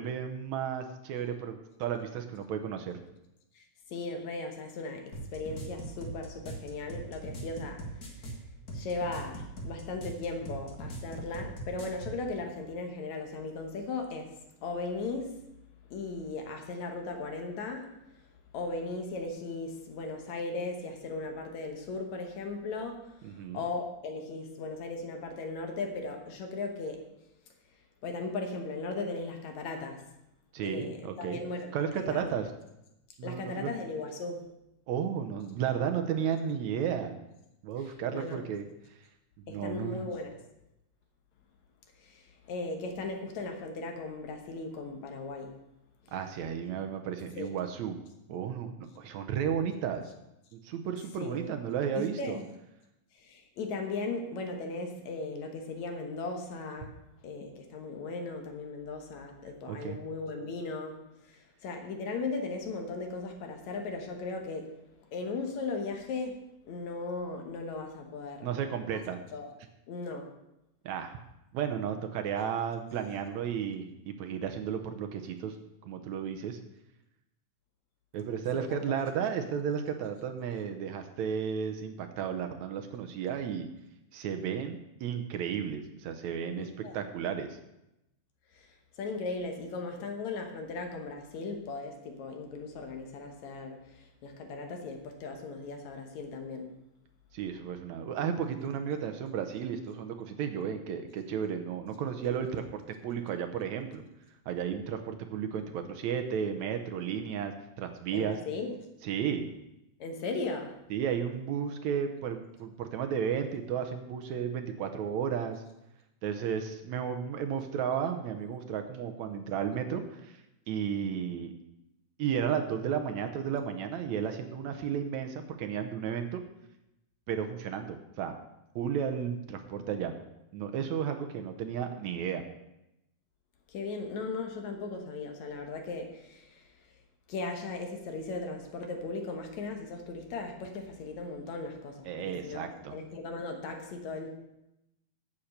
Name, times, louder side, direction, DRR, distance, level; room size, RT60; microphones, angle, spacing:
voice 1, 0.0-3.0 23.2-23.6 30.5-31.4 31.7-32.5 33.2-33.7 34.9-37.2 37.6-38.7 39.5-40.0 46.1-48.0 48.3-50.1 50.6-52.4 59.7-60.0 68.4-69.2 70.8-71.2 71.5-75.5 75.8-76.6 78.1-83.7 84.1-87.6 97.3-104.0 104.5-107.5 107.8-108.4 109.0-109.5 110.9-115.6 116.2-120.4 120.7-121.5 122.2-126.4 127.3-128.4 128.8-130.2 130.5-132.4 142.1-143.0, right 8 dB, 75° right, 6 dB, 2.0 m, -33 dB
voice 2, 3.9-8.4 8.7-14.3 14.6-15.4 15.8-17.9 18.5-27.0 28.0-30.0 30.6-32.3 33.2-34.4 38.1-38.4 39.5-40.4 42.0-45.6 47.4-47.5 51.2-51.4 51.9-52.4 53.1-56.9 57.2-64.8 65.1-68.5 68.9-69.0 69.3-69.5 69.9-70.3 78.5-79.0 86.5-87.0 88.5-88.7 89.0-96.8 108.1-108.7 110.0-110.8 133.7-136.7 137.3-144.3, left 3 dB, 65° left, 4 dB, 2.4 m, -37 dB
sound 1, 5.1-12.2, right 1 dB, 35° left, 1.9 m, -40 dB
8.8 x 8.1 x 6.5 m, 0.88 s
omnidirectional pair, 3.6 m